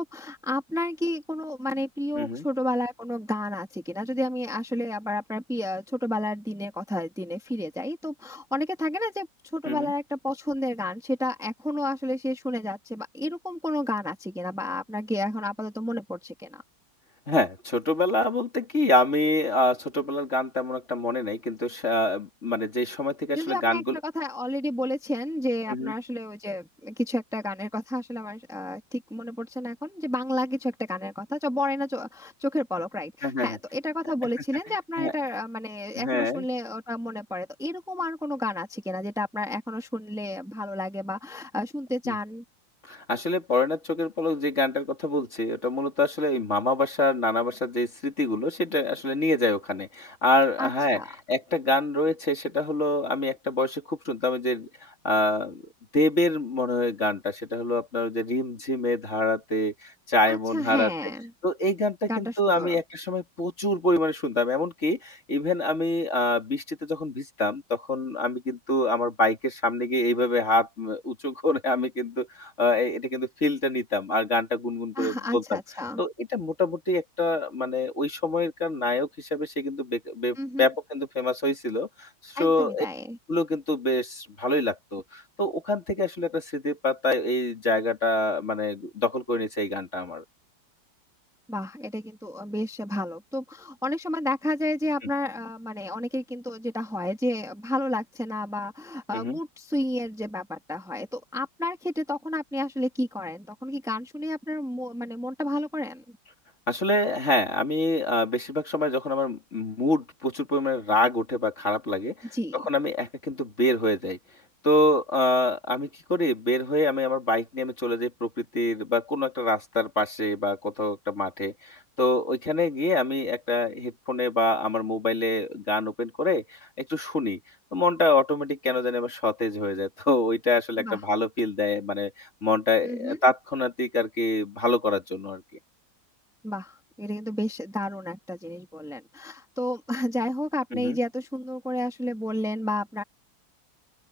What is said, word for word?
আপনার কি কোনো মানে প্রিয় হু, হু। ছোটবেলার কোনো গান আছে কিনা? যদি আমি আসলে আবার আপনার প্রিয়া ছোটবেলার দিনের কথা দিনে ফিরে যাই। তো অনেকে থাকে না যে হু, হু। ছোটবেলার একটা পছন্দের গান সেটা এখনো আসলে সে শুনে যাচ্ছে বা এরকম কোনো গান আছে কিনা? বা আপনার কি এখন আপাতত মনে পড়ছে কিনা? হ্যাঁ, ছোটবেলা বলতে কি আমি আ ছোটবেলার গান তেমন একটা মনে নাই। কিন্তু সা মানে যে সময় থেকে আসলে যদিও আপনি গানগুলো একটা কথা অলরেডি বলেছেন যে হু, হু। আপনার আসলে ওই যে কিছু একটা গানের কথা আসলে আমার আ ঠিক মনে পড়ছে না এখন। যে বাংলা কিছু একটা গানের কথা। চ 'পড়ে না চ চোখের পলক' রাইট। হ্যাঁ, হ্যাঁ, হ্যাঁ, হ্যাঁ। তো এটার কথা বলেছিলেন যে আপনার হ্যাঁ, এটা আ মানে এখনো হ্যাঁ। শুনলে ওটা মনে পড়ে। তো এরকম আর কোনো গান আছে কিনা যেটা আপনার এখনো শুনলে ভালো লাগে বা আ শুনতে চান? আসলে পড়ে না চোখের পলক যে গানটার কথা বলছি, ওটা মূলত আসলে ওই মামা বাসার, নানা বাসার যে স্মৃতিগুলো সেটা আসলে নিয়ে যায় ওখানে। আর হ্যাঁ, আচ্ছা। একটা গান রয়েছে সেটা হলো আমি একটা বয়সে খুব শুনতাম ওই যে আ দেবের মনে হয় গানটা সেটা হলো আপনার ওই যে রিমঝিমে ধারাতে চায় মন আচ্ছা হারাতে। হ্যাঁ, তো এই গানটা গানটা কিন্তু আমি সুন্দর। একটা সময় প্রচুর পরিমাণে শুনতাম। এমনকি ইভেন আমি আ বৃষ্টিতে যখন ভিজতাম তখন আমি কিন্তু আমার বাইকের সামনে গিয়ে এইভাবে হাত উম উঁচু করে আমি কিন্তু আ এ এটা কিন্তু ফিলটা নিতাম। আর গানটা গুনগুন করে আহ আচ্ছা, বলতাম। আচ্ছা। তো এটা মোটামুটি একটা মানে ওই সময়কার নায়ক হিসাবে সে কিন্তু বেক বে হু, হু। ব্যাপক কিন্তু ফেমাস হইছিল। সো একদমই তাই। এগুলো কিন্তু বেশ ভালোই লাগতো। তো ওখান থেকে আসলে একটা স্মৃতির পাতায় এই জায়গাটা মানে দখল করে নিয়েছে এই গানটা আমার। বাহ! এটা কিন্তু আ বেশ ভালো। তো অনেক সময় দেখা যায় যে হুম, আপনার আ মানে অনেকের কিন্তু যেটা হয় যে ভালো লাগছে না বা আ হু, হু। মুড সুইং এর যে ব্যাপারটা হয়। তো আপনার ক্ষেত্রে তখন আপনি আসলে কি করেন? তখন কি গান শুনেই আপনার মো মানে মনটা ভালো করেন? আসলে হ্যাঁ, আমি আ বেশিরভাগ সময় যখন আমার মুড প্রচুর পরিমাণে রাগ ওঠে বা খারাপ লাগে, জি। তখন আমি একা কিন্তু বের হয়ে যাই। তো আ আমি কি করি? বের হয়ে আমি আমার বাইক নিয়ে আমি চলে যাই প্রকৃতির বা কোনো একটা রাস্তার পাশে বা কোথাও একটা মাঠে। তো ওইখানে গিয়ে আমি একটা হেডফোনে বা আমার মোবাইলে গান ওপেন করে একটু শুনি। তো মনটা অটোমেটিক কেন জানি আমার সতেজ হয়ে যায়। তো ওইটা আসলে একটা বাহ! ভালো ফিল দেয়। মানে মনটা হু, হু। এ তাৎক্ষণাতিক আরকি ভালো করার জন্য আরকি। বাহ! এটা কিন্তু বেশ দারুণ একটা জিনিস বললেন। তো যাই হোক হু, আপনি হু। এই যে এত সুন্দর করে আসলে বললেন বা আপনার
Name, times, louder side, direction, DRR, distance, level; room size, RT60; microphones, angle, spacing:
voice 1, 0.0-16.6 23.3-42.4 50.6-51.1 60.3-61.3 62.0-62.8 75.0-76.0 80.4-80.7 82.4-83.2 91.5-106.0 112.3-112.6 130.8-131.0 132.8-133.2 136.4-143.0, left 1 dB, ahead, 2.0 m, -31 dB
voice 2, 2.1-2.5 9.7-9.9 17.3-24.0 25.7-25.9 33.2-33.6 35.0-35.1 36.0-36.5 42.1-42.2 42.9-51.0 51.3-54.7 55.0-55.6 55.9-60.9 61.4-75.6 76.0-82.8 83.3-90.2 99.1-99.4 106.7-112.1 112.5-114.2 114.6-127.4 127.7-135.4 140.7-141.0, left 2 dB, 35° left, 3.1 m, -26 dB
open air
omnidirectional pair, 2.2 m